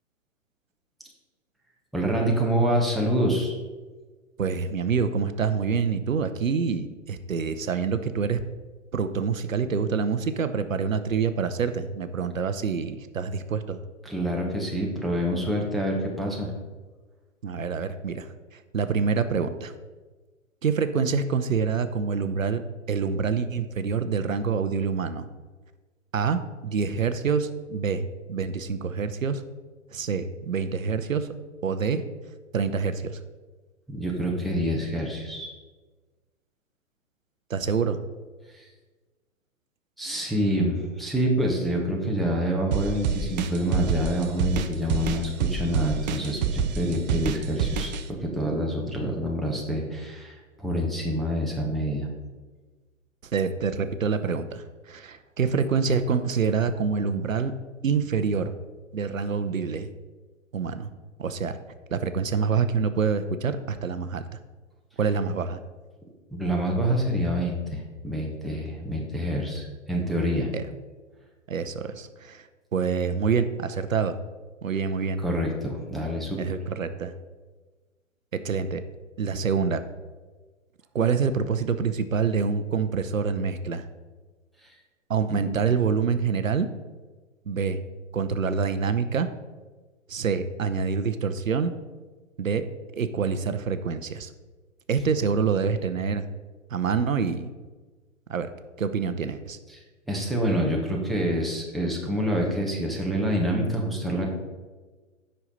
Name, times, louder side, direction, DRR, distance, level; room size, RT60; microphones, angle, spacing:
voice 1, 1.9-3.6 14.0-16.5 33.9-35.5 38.5-38.7 40.0-47.9 48.2-52.1 66.3-70.5 75.2-76.4 85.3-85.4 91.5-91.6 99.7-99.8 100.1-104.3, equal, ahead, -2 dB, 0.9 m, -27 dB
voice 2, 4.4-8.4 8.9-13.8 17.4-19.7 20.6-22.6 22.9-25.3 26.1-29.4 29.9-31.3 31.6-32.0 32.5-33.2 37.5-38.0 53.3-57.5 57.8-58.5 58.9-59.9 60.5-60.9 61.2-61.6 61.9-64.3 65.0-65.6 70.5-70.7 71.5-74.2 74.6-75.2 76.4-77.1 78.3-78.8 79.2-79.8 80.9-83.9 85.1-86.7 87.5-87.8 88.1-89.3 90.1-91.7 92.4-92.6 93.0-94.3 94.9-96.3 96.7-97.5 98.3-98.5 98.8-99.6, right 5 dB, 80° right, 11 dB, 0.7 m, -26 dB
sound 1, 42.7-48.0, right 6 dB, 35° right, 0.6 m, -27 dB
8.1 x 5.6 x 5.3 m, 1.3 s
figure-of-eight pair, 115°, 39 cm